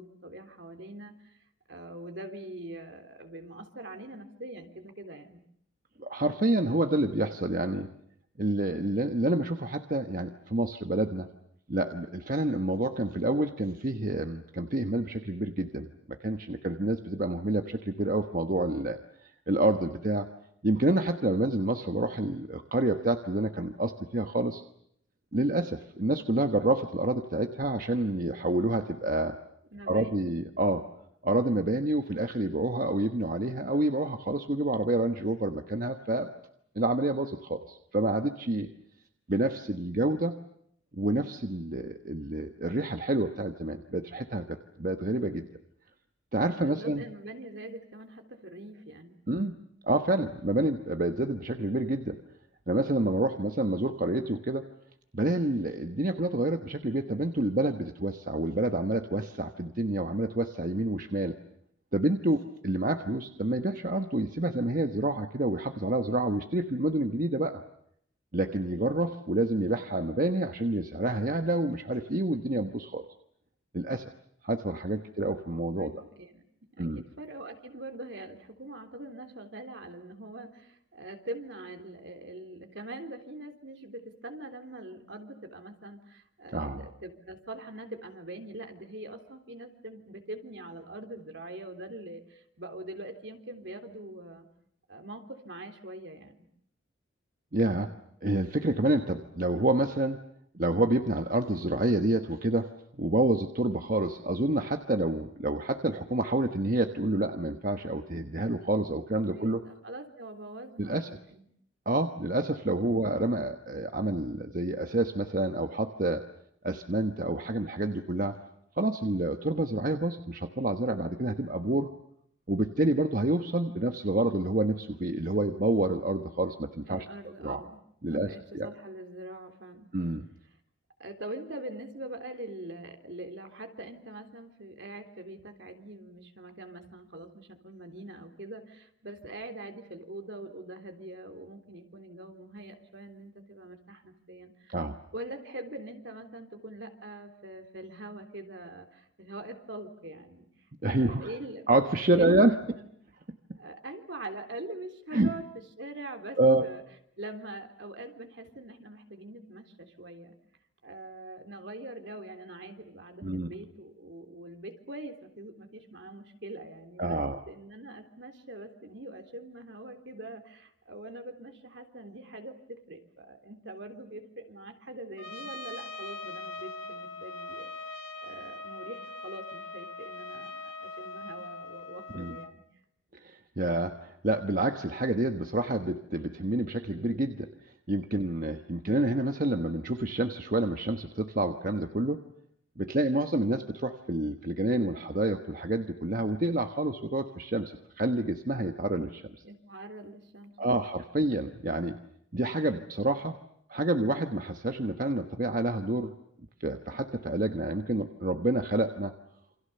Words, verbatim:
الطبيعة حوالينا آآ وده بي بي مأثّر علينا نفسيًا كده، كده يعني. حرفيًا هو ده اللي بيحصل، يعني ال ال اللي أنا باشوفه حتى يعني في مصر بلدنا، لأ ب فعلًا الموضوع كان في الأول كان فيه آمم، كان فيه إهمال بشكل كبير جدًا، ما كانش كانت الناس بتبقى مهملة بشكل كبير أوي في موضوع ال الأرض، البتاع، يمكن أنا حتى لمّا بانزل مصر وباروح ال القرية بتاعتي اللي أنا كان أصلي فيها خالص، للأسف الناس كلّها جرّفت الأراضي بتاعتها عشان يحوّلوها تبقى مباني. أراضي آه، أراضي مباني وفي الآخر يبيعوها أو يبنوا عليها أو يبيعوها خالص ويجيبوا عربية Range Rover مكانها، فالعملية باظت خالص، فما عادتش بنفس الجودة ونفس ال ال الريحة الحلوة بتاعة زمان، بقت ريحتها كانت بقت غريبة جدًا. أنتِ عارفة بالضبط، مثلًا المباني زادت كمان حتى في الريف يعني. إمم، آه فعلًا، المباني بقت زادت بشكل كبير جدًا. أنا مثلًا لمّا باروح مثلًا بازور قريتي وكده، بالاقي ال الدنيا كلّها اتغيّرت بشكل كبير، طَب أنتم البلد بتتوسّع والبلد عمّالة توسّع في الدنيا وعمّالة توسّع يمين وشمال، طَب أنتم اللي معاه فلوس، طَب ما يبيعش أرضه ويسيبها زي ما هي زراعة كده ويحافظ عليها زراعة ويشتري في المدن الجديدة بقى، لكن يجرّف ولازم يبيعها مباني عشان ي سعرها يعلى ومش عارف إيه والدنيا تبوظ خالص. للأسف حصل حاجات كتيرة أوي في الموضوع ده. أيوه، يعني إمم، أكيد فرق وأكيد برضه هي الحكومة أعتقد إنها شغّالة على إن هو آآ تمنع ال ال كمان ده في ناس مش بتستنى لمّا الأرض تبقى مثلًا آآ ت آه، تبقى صالحة إنها تبقى مباني، لأ ده هي أصلًا في ناس بتب بتبني على الأرض الزراعية، وده اللي بقوا دلوقتي يمكن بياخدوا آآ موقف معاه شوية يعني. ياه! هي الفكرة كمان أنت لو هو مثلًا لو هو بيبني على الأرض الزراعية ديّة وكده وبوّظ التربة خالص، أظن حتى لو لو حتى الحكومة حاولت إن هي تقول له لأ ما ينفعش أو تهدّيها له خالص أو الكلام ده كلّه، هي خلاص هو بوّظها للأسف أصلًا يعني. آه، للأسف لو هو رمى آآ عمل زي أساس مثلًا أو حَط أسمنت أو حاجة من الحاجات دي كلّها، خلاص التربة الزراعية باظت مش هتطلّع زرع بعد كده هتبقى بور، وبالتالي برضه هيوصل لنفس الغرض اللي هو نِفْسه فيه، اللي هو يبوّر الأرض خالص ما تنفعش تبقى الأرض زراعة، آه، ما للأسف بقتش يعني. صالحة للزراعة فعلًا. إمم. آآ طب أنت بالنسبة بقى لل ل لو حتى أنت مثلًا في قاعد في بيتك عادي مش في مكان مثلًا خلاص مش هنقول مدينة أو كده، بس قاعد عادي في الأوضة والأوضة هادية وممكن يكون الجو مُهيأ شوية إن أنت تبقى مرتاح نفسيًا، آه. والّا تحب إن أنت مثلًا تكون لأ في في الهوا كده، الهواء الطلق يعني، أيوه. فإيه ال أقعد في إيه الشارع ال يعني؟ أ أيوه، على الأقل مش هتقعد في الشارع، بس آه. لمّا أوقات بنحس إن إحنا محتاجين نتمشى شوية، آآ نغيّر جو، يعني أنا عادي بابقى قاعدة في إمم. البيت و و والبيت كويس ما في ما فيش معاه مشكلة يعني، بس آه. إن أنا أتمشى بس دي وأشم هوا كده وأنا باتمشى حاسة إن دي حاجة بتفرق، فأنت برضه بيفرق معاك حاجة زي دي والّا لأ خلاص ما دام البيت بالنسبة لي آآ مُريح خلاص مش هيفرق إن أنا أشم هوا و وأخرج إمم. يعني؟ ياه! لأ بالعكس الحاجة ديّة بصراحة بت بتهمني بشكل كبير جدًا. يمكن يمكن أنا هنا مثلًا لمّا بنشوف الشمس شوية لمّا الشمس بتطلع والكلام ده كلّه، بتلاقي معظم الناس بتروح في ال في الجناين والحدايق والحاجات دي كلّها وتقلع خالص وتقعد في الشمس، تخلّي جسمها يتعرّض للشمس. يتعرّض للشمس آه صح. حرفيًا، يعني دي حاجة بصراحة حاجة الواحد ما حسّهاش إن فعلًا الطبيعة لها دور في في حتى في علاجنا، يعني ممكن ربنا خلقنا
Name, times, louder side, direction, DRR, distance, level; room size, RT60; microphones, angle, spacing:
voice 1, 0.0-1.4 1.7-5.4 29.7-30.4 46.5-49.2 75.8-76.4 76.7-94.5 94.9-96.4 109.3-111.4 126.9-127.8 128.1-129.9 131.0-144.8 145.1-150.5 150.9-151.6 152.1-152.9 153.6-155.4 155.8-156.8 157.2-160.3 160.8-177.7 178.2-182.6 199.4-200.8, right 1 dB, 65° right, 5 dB, 3.5 m, -43 dB
voice 2, 6.0-7.9 8.4-11.3 11.7-20.3 20.6-24.6 25.3-29.4 29.9-30.8 31.2-36.3 36.7-38.7 39.3-40.3 40.9-44.5 44.8-45.5 46.3-47.0 49.3-49.6 49.8-52.2 52.7-54.7 55.1-61.3 61.9-67.6 68.3-73.0 73.7-74.1 74.4-75.9 76.8-77.0 86.5-86.9 97.5-97.9 98.2-100.2 100.5-102.7 102.9-109.6 110.8-111.1 111.9-116.2 116.6-118.4 118.8-121.9 122.5-127.1 127.4-127.6 128.0-128.7 129.9-130.2 144.7-145.0 150.8-151.3 151.7-152.6 153.5-153.6 155.1-155.3 156.4-156.6 163.2-163.5 167.0-167.4 182.1-182.4 183.2-187.5 187.9-192.2 192.8-199.3 200.6-202.0 202.3-203.4 203.7-206.1 206.6-209.1, right 1 dB, 45° right, 6 dB, 1.2 m, -28 dB
Trumpet, 175.2-182.5, left 2 dB, 85° left, 2.9 m, -41 dB
28.5 x 26.5 x 6.9 m, 0.70 s
head